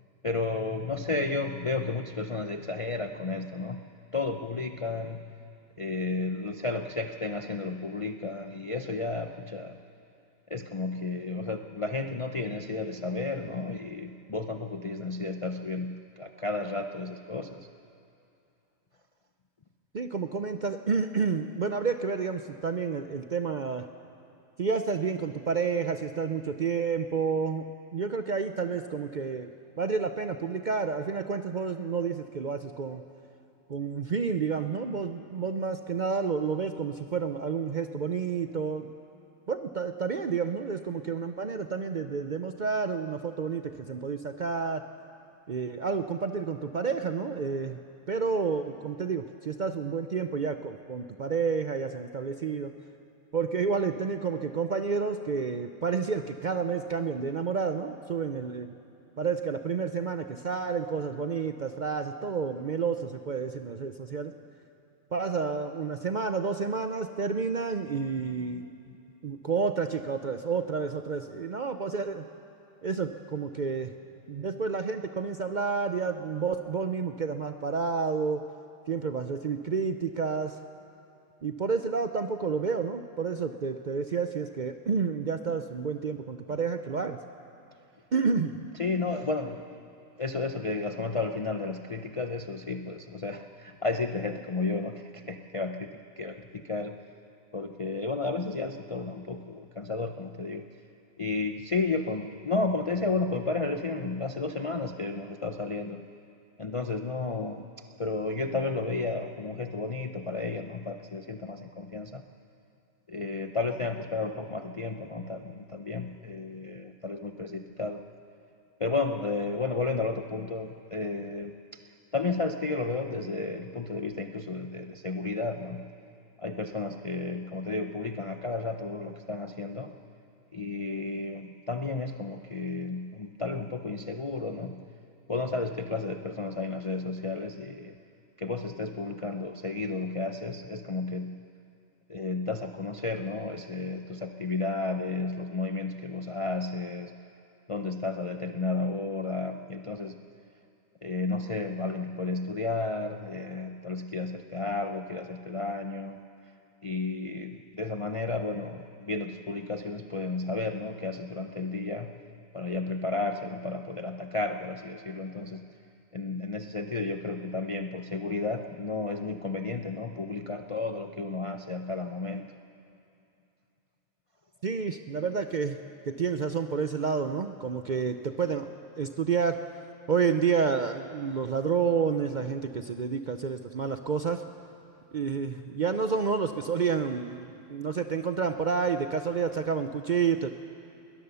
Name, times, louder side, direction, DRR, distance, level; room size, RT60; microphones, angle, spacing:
voice 1, 0.2-3.8 4.1-5.2 5.8-9.8 10.5-17.7 68.5-68.6 88.8-89.6 90.2-97.0 97.5-100.6 101.2-106.0 106.6-107.7 108.0-112.2 113.1-118.0 118.8-121.5 122.1-125.8 126.4-129.9 130.5-134.8 135.3-138.0 138.4-141.4 142.1-147.1 147.7-150.2 151.0-156.2 156.8-162.1 162.5-165.7 166.1-172.5, left 3 dB, 45° left, 5 dB, 0.4 m, -32 dB
voice 2, 19.9-23.9 24.6-29.5 29.8-33.0 33.7-38.9 39.5-44.8 45.5-47.8 48.1-52.7 53.3-58.8 59.2-64.3 65.1-68.7 69.2-72.2 72.8-73.9 74.3-78.4 78.9-80.6 81.4-87.2 88.1-88.6 174.6-175.8 176.1-178.7 179.0-179.6 180.1-184.4 185.1-190.5, right 5 dB, 50° right, 8 dB, 0.6 m, -30 dB
21.5 x 18.0 x 6.9 m, 2.7 s
omnidirectional pair, 1.4 m